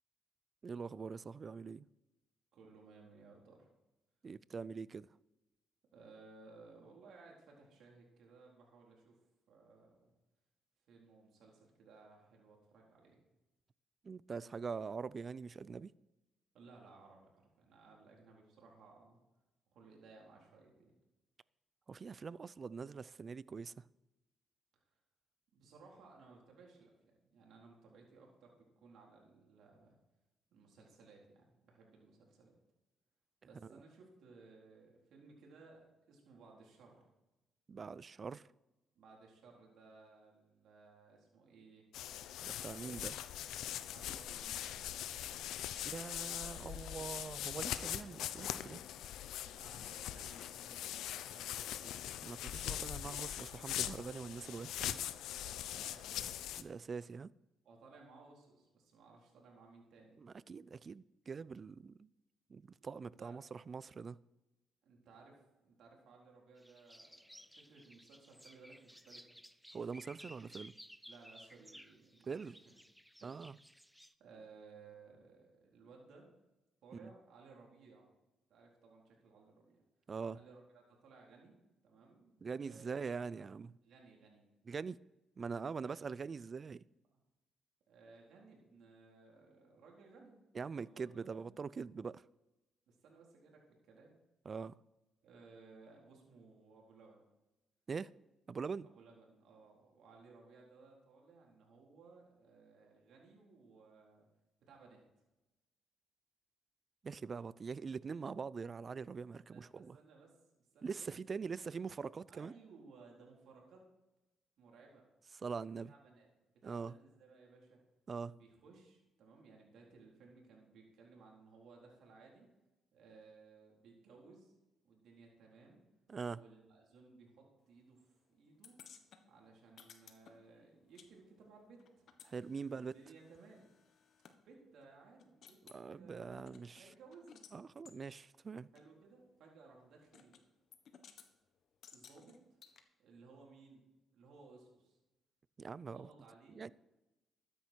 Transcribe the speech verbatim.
ايه الاخبار يا صاحبي؟ عامل ايه؟ كله مية مية يا طارق. ايه بتعمل ايه كده؟ أه والله قاعد فاتح شاهد كده بحاول اشوف أه فيلم ومسلسل كده حلو اتفرج عليه. انت عايز حاجه عربي يعني مش اجنبي؟ لا لا، عربي عربي، انا الاجنبي بصراحة خلق ضيق معاه شويتين. هو في افلام اصلا نازله السنه دي كويسه؟ بصراحة انا ما بتابعش الافلام، يعني انا متابعتي اكتر بتكون على ال- المسلسلات، يعني بحب المسلسلات. بس انا شفت آه، فيلم كده اسمه بعد الشر. بعد الشر؟ بعد الشر ده ال- اسمه ايه؟ ده بتاع مين ده؟ احمد حلمي. يا الله، هو لسه بيعمل افلام كده؟ ما كنتش هو طالع معاه هوس وحمد البربري والناس الوحشه؟ ده اساسي ها؟ هو طالع معاه أسس، بس ما اعرفش طالع معاه مين تاني. ما اكيد اكيد جاب ال- الطقم بتاع انت مسرح مصر ده. انت عارف انت عارف علي ربيع ده. فكرة المسلسل خلي بالك مختلفة. هو ده مسلسل ولا فيلم؟ لا لا سوري، معلش، فيلم. فيلم. فيلم. اه. آه الواد ده مم. طالع علي ربيع. انت عارف طبعا شكل علي ربيع. اه. علي ربيع ده طالع غني. تمام. غني ازاي آه يعني يا عم؟ غني غني. غني؟ ما انا اه ما انا بسأل غني ازاي. آه غني ابن آه، راجل غني. يا عم الكذب ده ببطلوا كذب بقى. استنى بس جايلك في الكلام. اه. آه واسمه ابو لبن. ايه ابو لبن؟ ابو لبن، اه. وعلي ربيع ده طالع ان هو آه غني وبتاع بنات. يا اخي بقى بطيء، يا أخي الاتنين مع بعض يرى على علي ربيع ما يركبوش استنى والله. استنى بس استنى لسه في بس. تاني؟ لسه في مفارقات كمان؟ ايوه، ده مفارقات مرعبة. الصلاة على النبي. بتاع بنات بتاع بنات اه. ازاي بقى يا باشا؟ اه. بيخش تمام، يعني بداية الفيلم كان بيتكلم عن ان هو دخل عادي. آه بيتجوز والدنيا تمام. اه. والمأذون بيحط ايده في ايده علشان آه يكتب الكتاب على البيت. حلو، مين بقى البت؟ والدنيا تمام. بت عادي، بت آه كده. بقى مش. هيتجوزها. اه خلاص ماشي تمام. حلو كده، فجأة راح داخل الضابط. اللي هو مين؟ اللي هو أسس. يا عم بقى قبض بطيء عليه. يعني.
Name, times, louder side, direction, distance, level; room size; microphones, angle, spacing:
voice 1, 0.6-1.9 4.2-5.1 14.0-15.9 21.9-23.8 33.6-33.8 37.7-38.5 42.4-43.2 45.9-48.8 52.2-55.0 56.6-57.3 60.2-62.1 62.5-64.2 69.7-70.7 72.3-72.5 73.2-73.6 77.0-77.1 80.1-80.4 82.4-83.8 84.7-85.0 85.4-86.8 90.5-92.2 94.5-94.7 97.9-98.1 98.5-98.9 107.0-110.0 110.8-112.5 115.3-115.9 116.6-116.9 118.1-118.4 126.1-126.4 132.2-132.9 135.7-136.9 137.5-138.7 145.6-146.1 146.5-146.7, right 5 dB, 40° right, 0.4 m, -43 dB
voice 2, 2.5-3.7 5.9-9.2 9.5-10.1 10.9-13.2 16.5-19.2 19.7-20.9 25.5-30.0 30.5-32.6 33.4-37.0 38.9-41.9 42.7-43.1 43.9-45.0 45.7-46.4 49.4-52.0 55.0-56.5 57.6-60.2 63.0-63.4 64.8-69.3 71.1-72.7 73.2-73.4 74.2-76.3 76.8-78.1 78.5-79.8 80.3-81.6 81.8-82.9 83.8-84.4 85.8-86.1 87.1-87.2 87.9-90.4 90.8-91.5 92.9-94.1 95.2-97.2 98.8-104.3 104.7-105.0 109.5-110.4 110.7-111.1 112.3-113.9 114.6-115.1 115.9-117.8 118.3-122.5 122.9-124.5 124.8-125.9 126.2-128.8 129.2-132.1 132.7-133.7 134.4-137.4 138.7-140.4 141.9-142.4 143.0-145.0 145.9-146.7, right 4 dB, 75° right, 4.1 m, -60 dB
sound 1, 41.9-56.6, left 11 dB, 85° left, 0.6 m, -42 dB
sound 2, 66.6-74.1, equal, ahead, 0.7 m, -58 dB
sound 3, 128.6-131.1 131.4-134.4 134.8-134.9 135.2-135.8 136.3-137.6 137.9-138.0 138.8-138.9 140.1-140.4 140.7-141.3 141.8-142.8, left 7 dB, 65° left, 1.4 m, -60 dB
13.5 x 9.9 x 4.6 m
cardioid pair, 90°, 0 cm